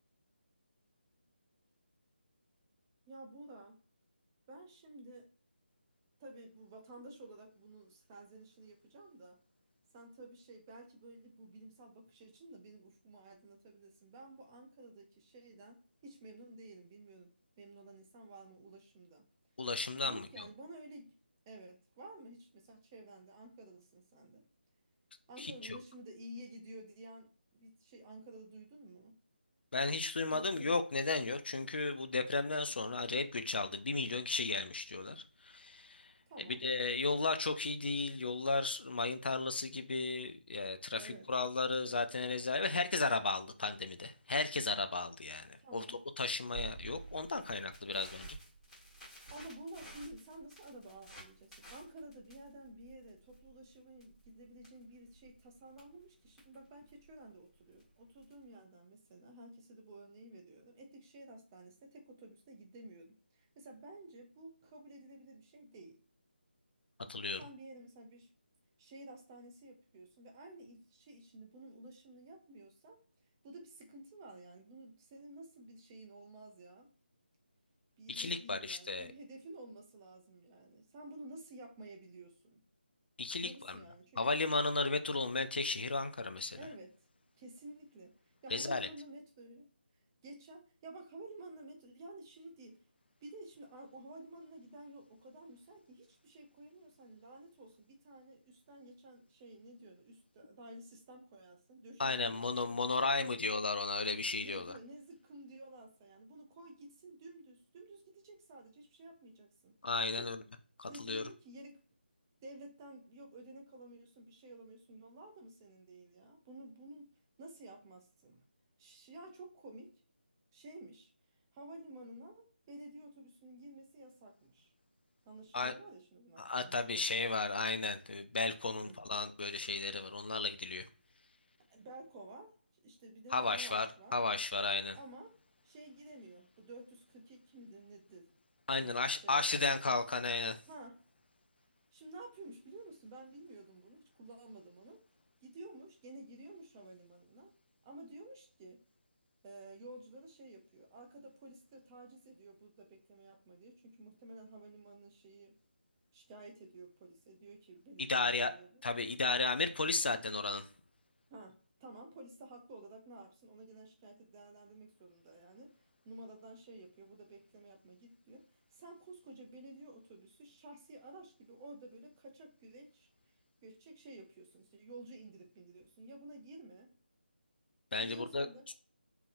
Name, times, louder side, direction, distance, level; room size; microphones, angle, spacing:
voice 1, 3.1-3.8 4.5-5.3 6.2-9.4 9.9-17.3 17.6-19.3 20.0-21.1 21.5-24.5 25.3-29.2 30.3-30.8 36.2-36.6 40.9-41.3 45.6-46.0 49.3-66.0 67.4-68.3 68.8-73.0 73.4-76.9 78.0-82.6 83.4-84.2 86.5-86.9 87.4-88.1 88.4-89.7 90.2-92.8 93.2-103.5 104.4-109.7 110.1-110.3 110.8-111.8 112.4-117.1 117.4-118.4 118.8-120.0 120.5-121.1 121.5-124.7 125.3-127.4 128.8-129.0 131.7-132.5 132.8-134.2 134.9-135.3 135.6-138.3 138.7-139.6 140.7-141.0 141.9-145.0 145.4-147.5 147.8-148.8 149.4-155.6 156.1-159.0 159.9-160.1 161.3-165.7 166.0-173.1 173.6-176.9 178.0-178.7, right 2 dB, 20° right, 0.6 m, -52 dB
voice 2, 19.6-20.3 25.4-25.5 29.7-36.1 36.5-45.8 46.2-48.4 67.1-67.4 78.1-79.1 83.2-83.8 84.2-86.6 88.5-88.9 102.0-104.7 109.8-110.4 110.8-111.2 125.5-125.7 126.4-130.8 133.3-133.9 134.1-135.0 138.7-140.6 158.0-158.5 158.8-160.7 177.9-178.7, left 3 dB, 65° left, 0.5 m, -34 dB
Crackle, 46.5-58.5, right 3 dB, ahead, 1.4 m, -52 dB
3.9 x 2.8 x 2.6 m
figure-of-eight pair, 160°, 6 cm